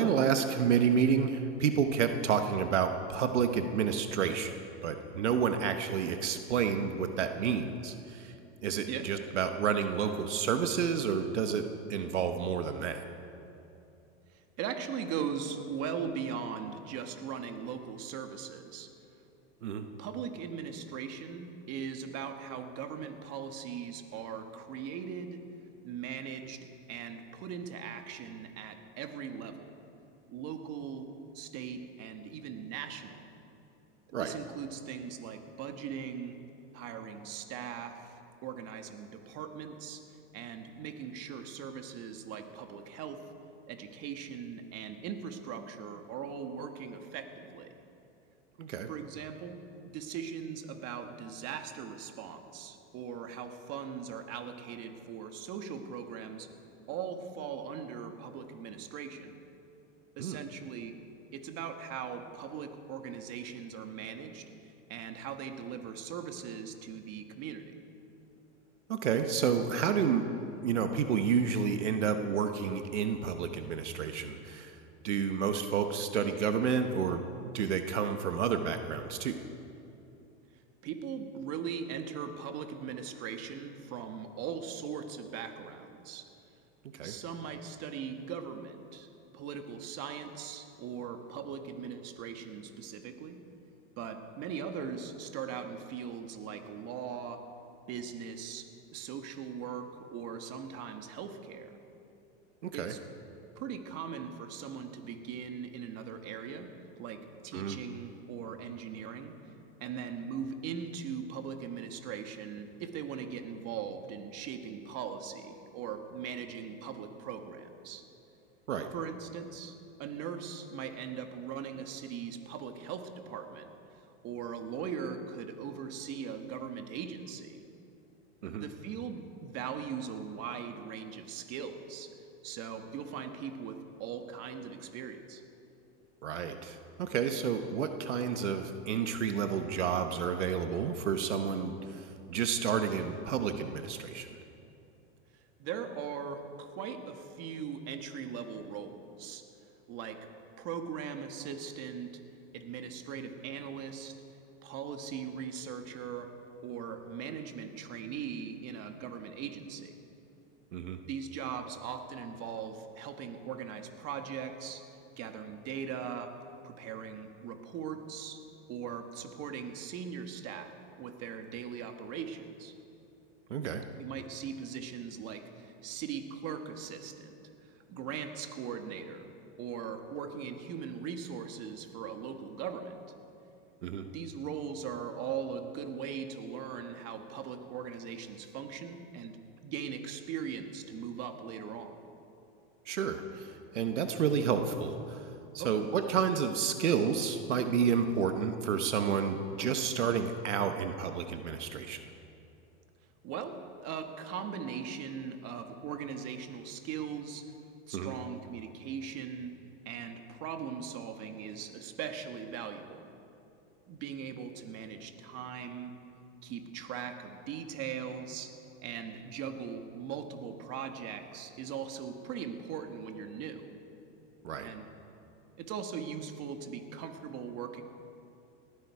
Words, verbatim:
In the last committee meeting, people kept talking about public administration, but no one actually explained what that means. Is it yeah. just about running local services, or does it involve more than that? It actually goes well beyond just running local services. Mm-hmm. Public administration is about how government policies are created, managed, and put into action at every level. Local, state, and even national. Right. This includes things like budgeting, hiring staff, organizing departments, and making sure services like public health, education, and infrastructure are all working effectively. Okay. For example, decisions about disaster response or how funds are allocated for social programs all fall under public administration. Essentially, it's about how public organizations are managed and how they deliver services to the community. Okay, so how do, you know, people usually end up working in public administration? Do most folks study government, or do they come from other backgrounds too? People really enter public administration from all sorts of backgrounds. Okay. Some might study government, political science, or public administration specifically, but many others start out in fields like law, business, social work, or sometimes healthcare. Okay. It's pretty common for someone to begin in another area, like teaching mm. or engineering, and then move into public administration if they want to get involved in shaping policy or managing public programs. Right. For instance, a nurse might end up running a city's public health department, or a lawyer could oversee a government agency. Mm-hmm. The field values a wide range of skills, so you'll find people with all kinds of experience. Right. Okay, so what kinds of entry-level jobs are available for someone just starting in public administration? There are quite a few entry-level roles, like program assistant, administrative analyst, policy researcher, or management trainee in a government agency. Mm-hmm. These jobs often involve helping organize projects, gathering data, preparing reports, or supporting senior staff with their daily operations. Okay. You might see positions like city clerk assistant, grants coordinator, or working in human resources for a local government. Mm-hmm. These roles are all a good way to learn how public organizations function and gain experience to move up later on. Sure, and that's really helpful. So what kinds of skills might be important for someone just starting out in public administration? Well, a combination of organizational skills, strong mm-hmm. communication, and problem solving is especially valuable. Being able to manage time, keep track of details, and juggle multiple projects is also pretty important when you're new. Right. And it's also useful to be comfortable working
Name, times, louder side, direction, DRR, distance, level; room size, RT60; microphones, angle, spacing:
voice 1, 0.0-8.3 8.6-11.6 11.9-13.0 19.6-19.9 34.1-34.3 48.6-48.9 60.2-60.4 68.9-70.2 70.6-79.4 86.9-87.1 102.6-102.9 107.5-107.8 118.7-118.9 128.4-128.6 136.2-144.3 160.7-161.0 173.5-173.8 183.8-184.1 192.9-202.0 207.9-208.1 224.4-224.7, right 7 dB, 90° right, 7 dB, 1.1 m, -30 dB
voice 2, 14.3-18.9 20.0-25.4 25.8-29.8 30.3-31.1 31.3-33.3 34.1-36.4 36.7-40.0 40.3-43.2 43.7-47.7 48.9-49.6 49.8-56.5 56.9-59.4 60.2-60.9 61.3-64.5 64.9-67.7 80.5-86.2 87.0-89.1 89.3-93.4 94.0-97.4 97.9-98.6 98.9-101.7 102.7-103.0 103.5-106.7 107.0-109.3 109.8-118.0 118.9-119.7 120.0-127.6 128.4-132.1 132.4-135.4 145.6-149.4 149.9-150.2 150.6-152.1 152.5-154.1 154.6-156.3 156.6-160.0 161.0-164.8 165.2-166.3 166.6-168.4 168.7-170.7 171.0-172.7 174.0-177.3 177.6-179.3 179.6-183.0 184.1-189.4 189.6-192.0 195.6-195.8 203.2-203.6 203.8-207.4 207.9-209.5 209.8-213.1 213.9-216.0 216.4-218.5 218.8-223.7 224.6-224.9 225.6-227.8, right 7 dB, 45° right, 6 dB, 1.6 m, -40 dB
19.0 x 15.0 x 4.8 m, 2.7 s
hypercardioid pair, 115°, 35 cm